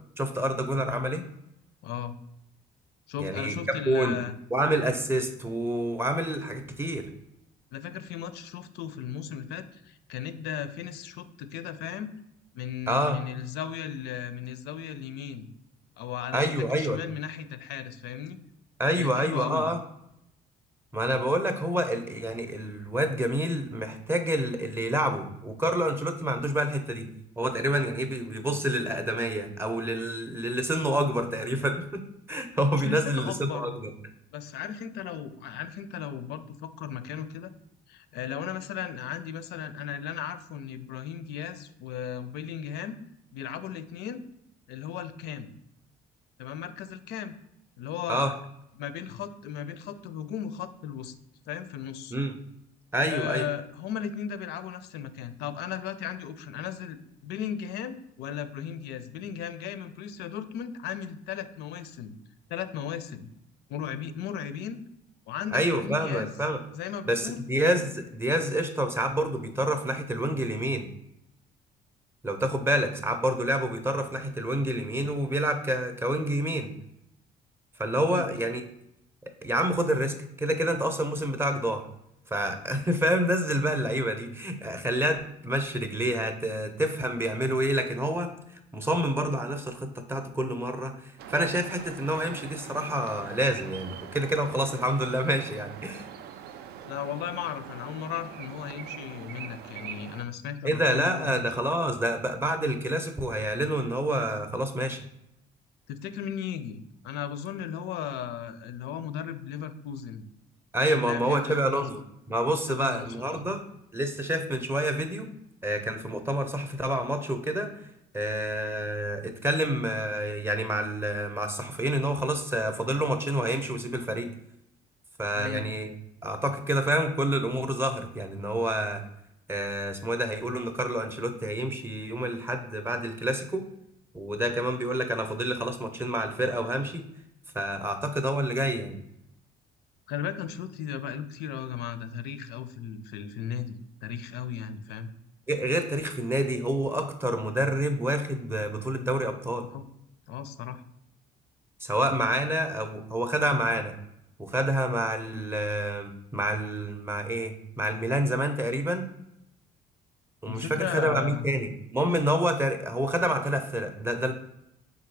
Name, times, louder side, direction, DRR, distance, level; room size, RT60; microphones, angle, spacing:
voice 1, 0.2-1.2 3.2-4.2 4.5-7.1 12.9-13.2 16.3-17.0 18.8-19.8 20.9-27.1 27.4-33.9 48.1-48.3 52.1-52.3 52.9-53.4 65.5-66.6 67.1-70.9 72.2-76.7 77.8-78.6 79.4-81.8 82.3-88.3 88.7-96.1 100.6-105.0 110.7-112.0 112.3-113.6 113.9-115.3 115.6-117.7 118.1-124.3 125.2-125.9 126.2-129.0 129.5-133.6 134.1-137.1 137.5-139.0 145.5-149.7 151.8-153.9 154.4-159.1 160.4-164.3, right 1 dB, 15° right, 7 dB, 0.6 m, -28 dB
voice 2, 1.8-2.2 3.1-4.3 7.7-12.1 12.5-15.5 16.0-18.4 19.0-19.7 32.8-33.7 34.3-37.5 37.9-43.0 43.3-44.2 44.7-45.5 46.4-47.3 47.8-48.3 48.8-51.1 51.5-52.1 53.1-62.1 62.5-63.3 63.7-64.8 65.3-66.3 66.7-67.4 78.1-78.3 96.8-101.5 105.9-110.3 110.9-111.9 112.7-113.5 125.3-125.7 140.1-145.1 149.7-149.9 150.3-150.8 160.4-161.5, left 9 dB, 80° left, 12 dB, 0.4 m, -36 dB
sound 1, 91.2-100.2, right 9 dB, 70° right, 0.4 m, -43 dB
3.8 x 2.7 x 4.6 m, 0.80 s
cardioid pair, 110°, 17 cm